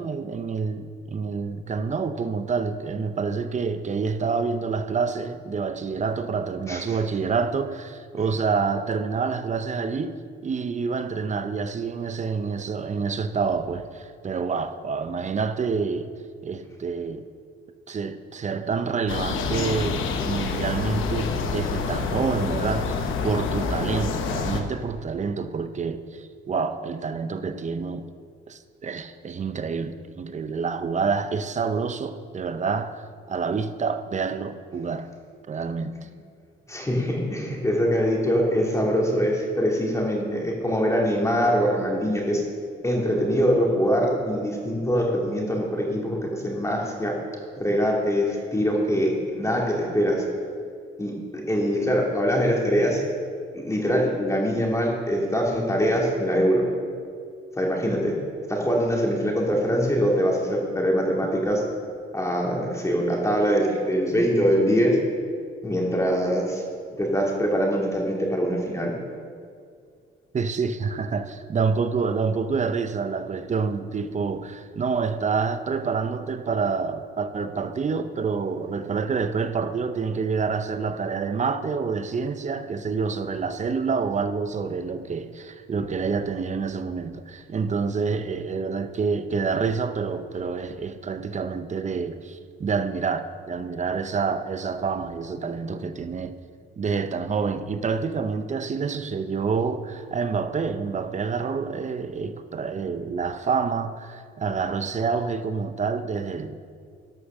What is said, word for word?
en, en el, en el Camp Nou como tal, que me parece que, que ahí estaba viendo las clases de bachillerato para terminar su bachillerato, o sea, terminaba las clases allí y iba a entrenar y así en, ese, en, eso, en eso estaba pues, pero wow, wow, imagínate este, ser, ser tan relevante mundialmente desde tan joven, ¿verdad? Por tu talento, realmente por tu talento, porque wow, el talento que tiene es, es increíble, es increíble. La jugada es sabroso, de verdad, a la vista verlo jugar, realmente. Sí, eso que has dicho es sabroso, es precisamente, es como ver a Neymar o a Ronaldinho, que es entretenido verlo jugar, indistinto del rendimiento del mejor equipo, porque te hacen magia, regates, tiros que nada que te esperas. Y, eh, claro, hablas de las tareas, literal, Lamine Yamal está haciendo tareas en la Euro. O sea, imagínate, estás jugando una semifinal contra Francia y luego te vas a hacer tareas de matemáticas a, qué sé yo, la tabla del, del veinte o del diez mientras te estás preparando mentalmente para una final. Sí, sí, da un poco, da un poco de risa la cuestión, tipo, no, estás preparándote para, para el partido, pero recuerda que después del partido tienes que llegar a hacer la tarea de mate o de ciencia, qué sé yo, sobre la célula o algo sobre lo que, lo que él haya tenido en ese momento. Entonces, eh, es verdad que, que da risa, pero, pero es, es prácticamente de, de admirar, de admirar esa, esa fama y ese talento que tiene desde tan joven. Y prácticamente así le sucedió a Mbappé. Mbappé agarró eh, eh, la fama, agarró ese auge como tal desde,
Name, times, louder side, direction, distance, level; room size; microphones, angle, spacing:
voice 1, 0.0-10.2 10.4-16.1 16.4-17.2 17.9-28.1 28.5-33.0 33.3-35.1 35.5-36.0 70.3-96.3 96.8-106.6, right 5 dB, 35° right, 0.7 m, -27 dB
voice 2, 6.7-7.0 8.2-8.3 36.7-42.4 42.8-47.2 47.6-50.2 51.0-53.0 53.5-56.7 57.6-58.2 58.5-61.6 62.1-65.0 65.6-66.6 67.0-68.9, equal, 15° left, 2.2 m, -23 dB
sound 1, 19.1-24.6, left 5 dB, 85° left, 1.1 m, -27 dB
12.0 x 6.2 x 6.6 m
cardioid pair, 90°, 20 cm